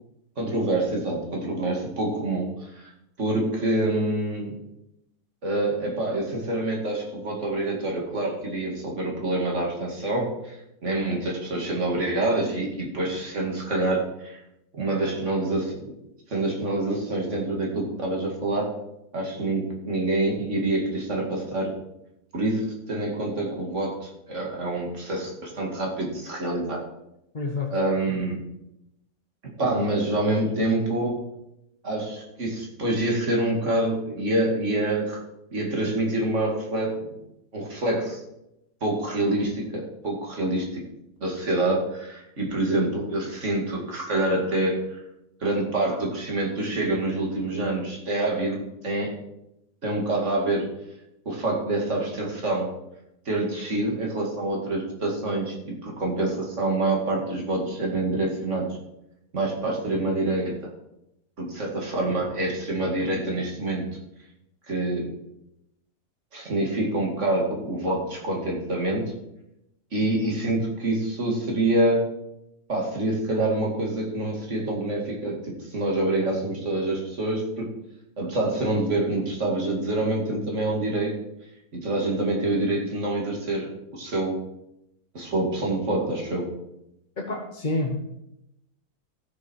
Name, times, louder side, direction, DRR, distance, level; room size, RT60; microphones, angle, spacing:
voice 1, 0.4-2.9 3.2-4.6 5.4-10.6 10.8-14.4 14.7-15.9 16.3-18.7 19.1-21.7 22.3-26.8 27.7-28.4 29.4-31.2 31.8-35.2 35.5-37.2 37.5-38.2 38.8-40.8 41.2-45.0 45.4-49.1 49.8-50.7 51.3-52.7 53.3-58.7 59.3-60.5 61.4-63.9 64.7-65.1 66.3-69.1 69.9-72.0 72.7-77.7 78.2-81.2 81.7-84.4 85.1-86.5, right 2 dB, 50° right, -1 dB, 2.7 m, -26 dB
voice 2, 27.3-27.7 87.2-88.1, left 2 dB, 35° left, 0 dB, 1.1 m, -28 dB
14.5 x 6.7 x 4.7 m, 0.85 s
omnidirectional pair, 1.7 m